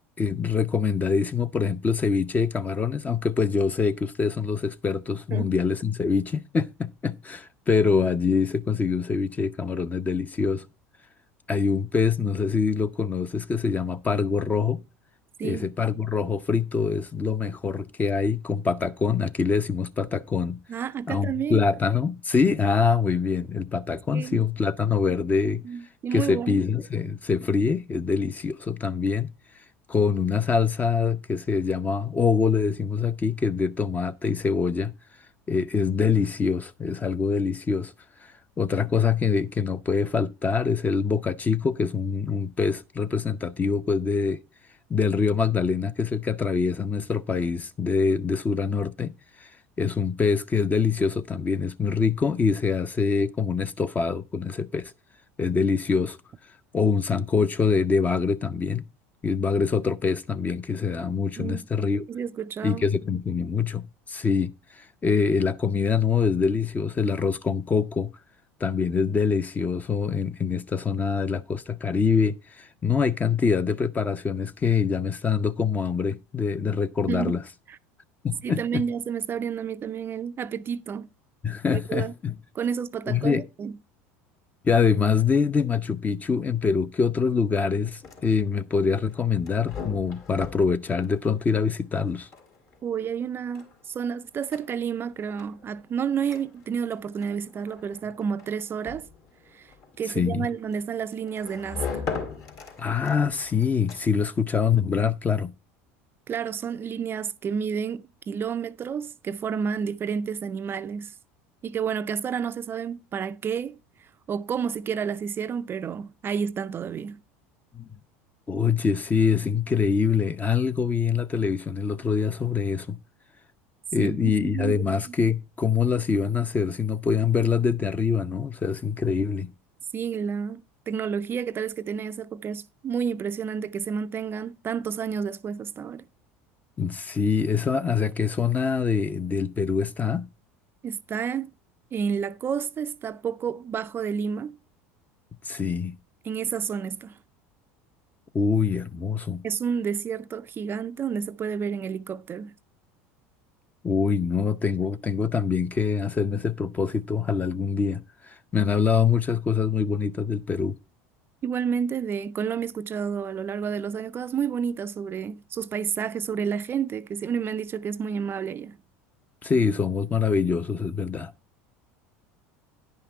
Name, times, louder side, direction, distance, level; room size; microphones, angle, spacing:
voice 1, 0.2-10.6 11.5-14.8 15.4-20.6 21.1-25.6 26.1-29.3 29.9-34.9 35.5-37.9 38.2-44.4 44.9-49.1 49.4-49.5 49.8-54.9 55.4-56.2 56.7-58.8 59.2-62.1 62.6-68.1 68.6-77.4 78.2-78.8 81.4-82.3 83.1-83.5 84.6-92.3 100.2-100.5 102.8-105.5 117.7-117.9 118.5-123.0 123.9-129.5 136.8-140.3 145.4-146.0 148.3-149.4 153.8-160.8 169.4-171.3, left 5 dB, 20° left, 0.6 m, -24 dB
voice 2, 15.4-15.7 20.7-21.7 24.1-24.4 25.6-26.6 61.4-61.7 62.1-62.9 77.1-77.4 77.7-77.8 78.4-81.1 81.7-82.1 82.5-83.8 92.8-99.1 99.5-102.1 106.3-111.1 111.6-117.2 124.0-124.9 129.9-136.1 140.8-141.5 141.9-144.6 146.2-147.2 149.4-152.5 161.4-168.8, right 7 dB, 30° right, 0.4 m, -30 dB
sound 1, 87.8-104.4, left 5 dB, 50° left, 2.9 m, -41 dB
10.0 x 5.7 x 4.6 m
supercardioid pair, 95°, 7 cm